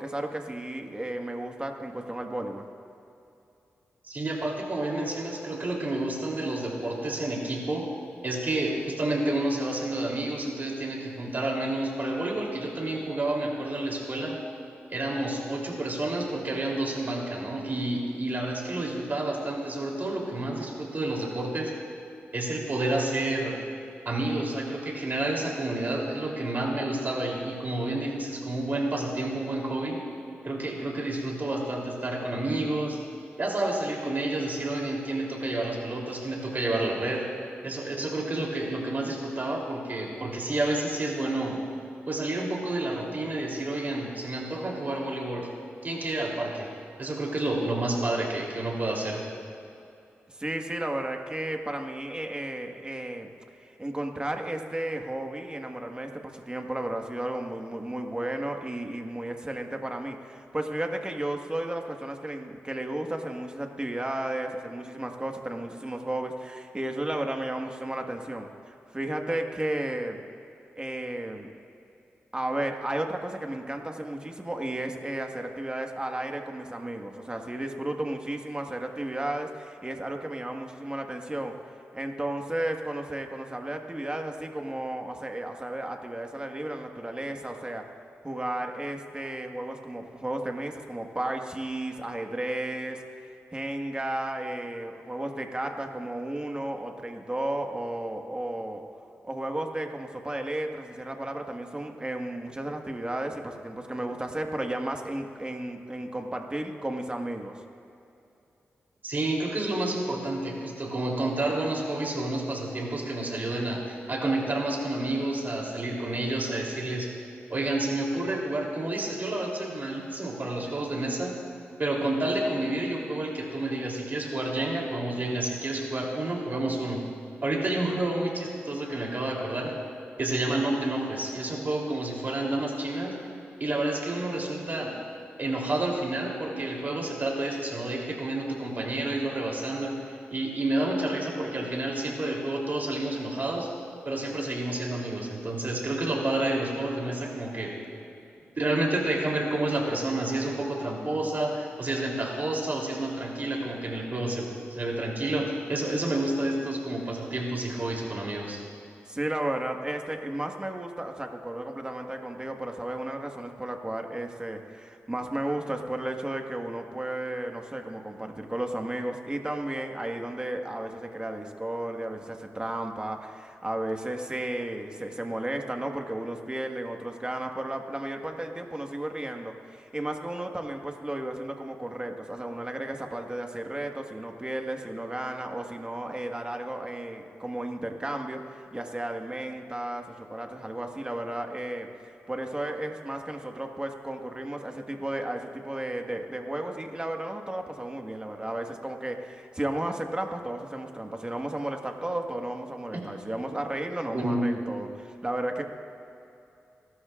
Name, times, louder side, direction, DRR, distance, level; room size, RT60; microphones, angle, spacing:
voice 1, 0.0-2.7 50.3-53.3 53.6-70.2 70.7-71.5 72.3-81.5 81.9-87.8 88.2-93.0 93.5-98.8 99.2-107.6 120.7-120.8 159.1-191.9 192.3-205.6, right 1 dB, 20° right, 3 dB, 1.6 m, -33 dB
voice 2, 4.1-7.9 8.2-14.4 14.9-21.7 22.3-23.6 24.0-30.0 30.4-33.0 33.4-37.3 37.6-41.6 42.1-45.5 45.8-46.7 47.0-49.2 109.0-117.1 117.5-121.4 121.8-127.0 127.4-129.7 130.2-133.2 133.6-134.9 135.4-140.0 140.3-143.7 144.0-147.7 148.6-158.6 202.9-203.1 204.1-204.4, right 2 dB, 45° right, -1 dB, 3.4 m, -29 dB
27.5 x 13.0 x 2.5 m, 2.7 s
cardioid pair, 60°, 5 cm